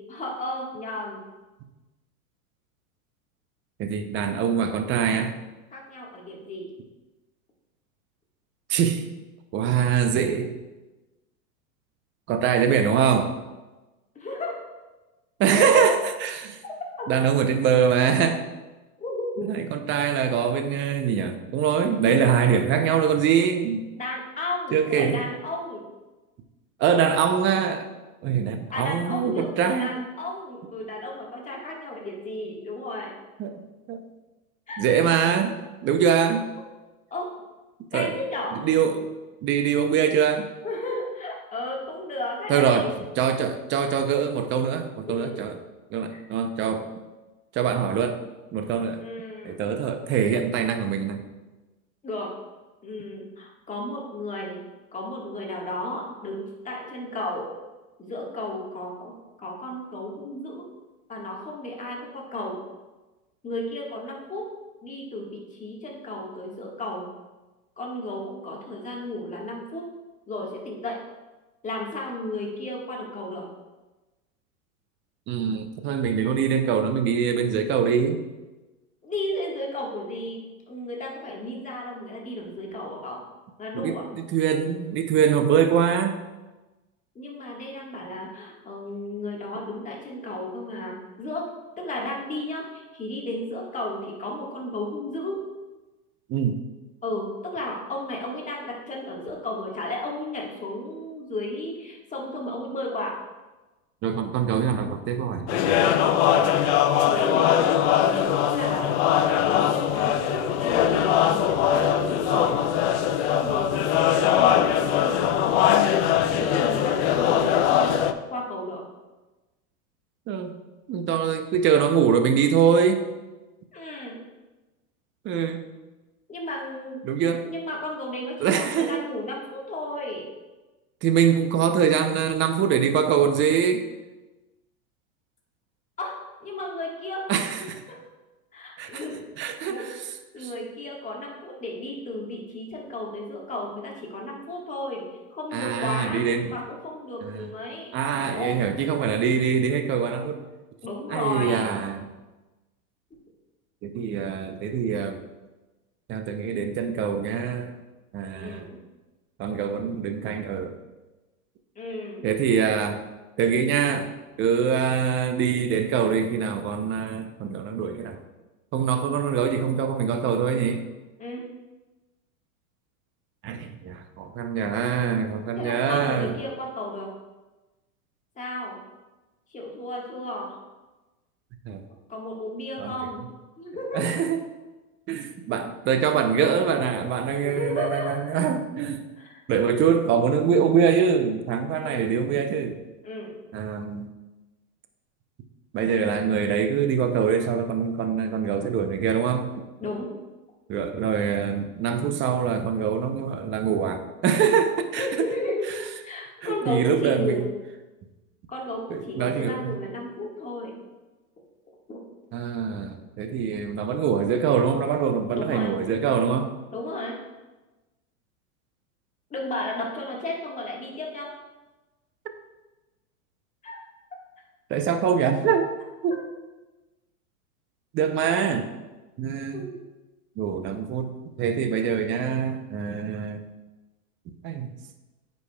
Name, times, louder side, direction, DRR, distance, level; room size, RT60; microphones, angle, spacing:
voice 1, 0.1-1.2 5.7-6.7 14.1-14.6 15.6-15.8 16.6-17.1 19.0-19.4 24.0-25.8 28.7-29.5 29.8-33.1 34.7-34.8 37.1-37.3 37.9-38.5 40.6-42.9 45.1-45.5 46.1-46.2 49.0-49.7 52.0-52.3 52.8-54.6 54.9-57.5 58.0-59.1 59.4-60.6 61.1-62.6 63.4-64.5 64.8-67.1 67.8-69.8 70.3-71.0 71.6-73.5 79.0-83.2 83.6-84.0 87.1-91.4 91.8-95.4 97.0-103.2 106.2-106.6 107.0-109.0 109.4-112.5 113.3-115.8 116.2-118.8 123.7-124.2 126.3-127.1 127.4-130.3 136.0-136.2 136.4-138.0 138.5-139.9 140.3-148.6 150.8-151.7 158.3-158.8 161.7-162.2 171.2-171.4 175.6-177.1 178.4-178.8 179.5-180.5 182.1-183.2 183.6-184.1 187.4-188.2 189.2-189.4 191.8-192.2 193.0-193.4 199.8-200.1 205.0-205.7 206.0-207.5 208.5-210.7 211.9-212.0 215.3-215.7 216.7-217.2 219.3-221.3 223.6-223.8 229.5-229.8, left 1 dB, 15° left, -2 dB, 1.5 m, -33 dB
voice 2, 3.8-5.3 8.7-9.0 9.5-10.5 12.3-13.4 15.4-16.6 17.1-18.5 19.4-23.8 24.7-25.2 26.8-27.9 28.2-29.9 33.4-34.0 34.8-35.6 35.8-36.5 37.9-38.1 38.6-39.1 39.4-40.5 42.5-45.6 45.9-46.9 47.5-48.2 48.5-49.0 49.4-51.2 75.3-78.2 83.7-86.2 96.3-96.6 104.0-105.9 120.3-120.5 120.9-123.1 125.2-125.6 127.0-127.4 128.4-129.0 131.0-133.8 137.3-137.8 138.8-139.0 139.4-140.0 140.4-140.5 145.5-146.5 147.2-147.5 147.9-150.4 151.1-152.1 153.8-155.2 156.1-157.7 158.1-158.7 159.4-160.7 162.2-163.0 163.4-164.1 164.4-168.2 168.7-170.8 173.4-176.3 181.6-181.8 182.8-182.9 183.9-184.4 185.1-189.1 189.5-192.8 193.5-194.1 195.7-199.5 200.7-205.3 206.4-207.4 208.9-209.7 212.3-216.5 224.7-225.7 226.0-226.2 227.9-228.7 229.2-229.6 230.4-231.1 231.4-233.4 234.4-234.7, right 7 dB, 30° right, 8 dB, 0.6 m, -24 dB
sound 1, 105.5-118.1, left 10 dB, 55° left, 0.5 m, -21 dB
9.3 x 5.3 x 2.2 m, 1.1 s
hypercardioid pair, 110°, 42 cm